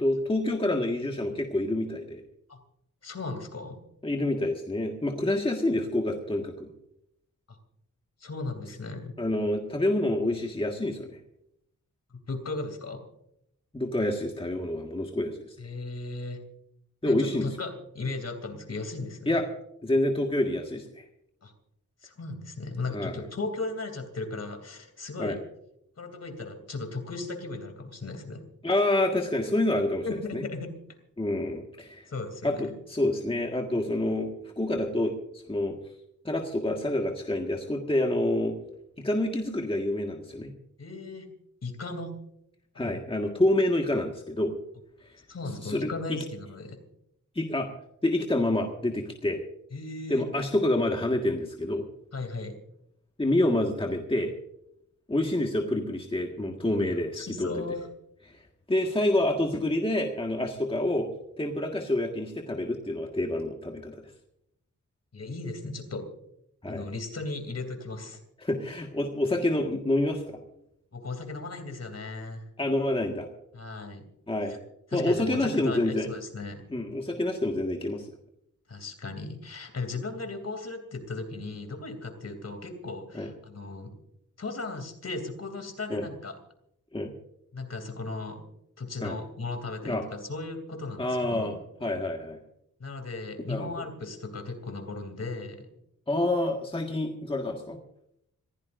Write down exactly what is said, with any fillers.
と東京からの移住者も結構いるみたいで。あ、そうなんですか？いるみたいですね。まあ、暮らしやすいんで、福岡とにかく。あ、そうなんですね。あの、食べ物も美味しいし、安いんですよね。物価がですか？物価は安いです。食べ物はものすごい安いです。えでー、もえ、美ちょっと味しいんですよ。高いイメージあったんですけど、安いんですね。いや、全然東京より安いですね。あ、そうなんですね。なんかちょっとはい。東京に慣れちゃってるから、すごい、はい。他のとこ行ったらちょっと得した気分になるかもしれないですね。ああ、確かにそういうのはあるかもしれないですね。うん。そうですよあと、ね。そうですね。あと、その、福岡だと、その、唐津とか佐賀が近いんで、あそこって、あの、イカの活き作りが有名なんですよね。えー、イカの、はい。あの、透明のイカなんですけど、あ、そうなんです。僕それ、イカ大好きい、なので。い、あ、で、生きたまま出てきて、えでもー、足とかがまだ跳ねてるんですけど、はいはい。で、身をまず食べて、美味しいんですよ。プリプリして、もう透明で透き通ってて。しそう。で、最後は後作りで、あの、足とかを天ぷらか塩焼きにして食べるっていうのが定番の食べ方です。いや、いいですね。ちょっと、あの、はい。リストに入れときます。お、お酒の飲みますか？僕お酒飲まないんですよね。あ、飲まないんだ。はい。はい。まあ、確かにでもおお酒なしでも酒と合いそうで全然、すね。うん、お酒なしでも全然いけますよ。確かに。なんか自分が旅行するって言った時に、どこ行くかっていうと、結構、はい。あの、登山して、そこの下ではい。なんか、はい。なんかそこの土地はい。のものを食べたりとか、あ、そういうことなんあですけど、あ、はいはいはい。なので、日なるほど。本アルプスとか結構登るんで、ああ、最近行かれたんですか？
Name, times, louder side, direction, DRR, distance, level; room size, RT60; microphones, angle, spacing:
voice 1, 0.0-2.2 4.0-6.7 9.2-11.2 13.7-15.6 17.0-17.5 19.3-19.4 19.8-21.0 22.9-23.2 25.2-25.4 28.6-30.4 31.2-32.1 32.4-35.8 36.3-38.6 39.0-40.5 42.8-44.5 45.6-46.2 47.4-47.7 48.0-49.4 50.1-51.9 53.2-54.3 55.1-57.5 58.2-58.4 58.7-61.1 61.4-64.0 66.6-66.8 68.4-70.4 72.6-73.3 74.3-74.6 74.9-76.1 76.7-78.1 83.1-83.3 85.9-86.1 86.9-87.1 89.0-89.2 89.8-90.0 91.0-91.5 91.8-92.4 93.5-93.7 96.1-97.8, left 1 dB, 15° left, 1 dB, 1.7 m, -27 dB
voice 2, 3.0-3.8 7.5-7.6 8.2-9.2 12.3-13.1 15.6-16.4 17.0-19.4 21.4-21.5 22.0-25.4 26.0-28.4 30.0-30.7 32.1-32.7 40.8-41.3 41.6-42.1 45.3-46.8 49.7-50.2 52.1-52.5 56.9-57.8 65.1-66.1 66.7-68.2 70.9-72.4 73.5-74.0 74.5-74.6 74.9-76.6 78.7-83.9 84.4-86.3 87.5-88.4 88.8-91.6 92.8-95.7, left 3 dB, 50° left, 6 dB, 3.1 m, -36 dB
26.0 x 16.0 x 2.6 m, 0.77 s
wide cardioid pair, 100°, 33 cm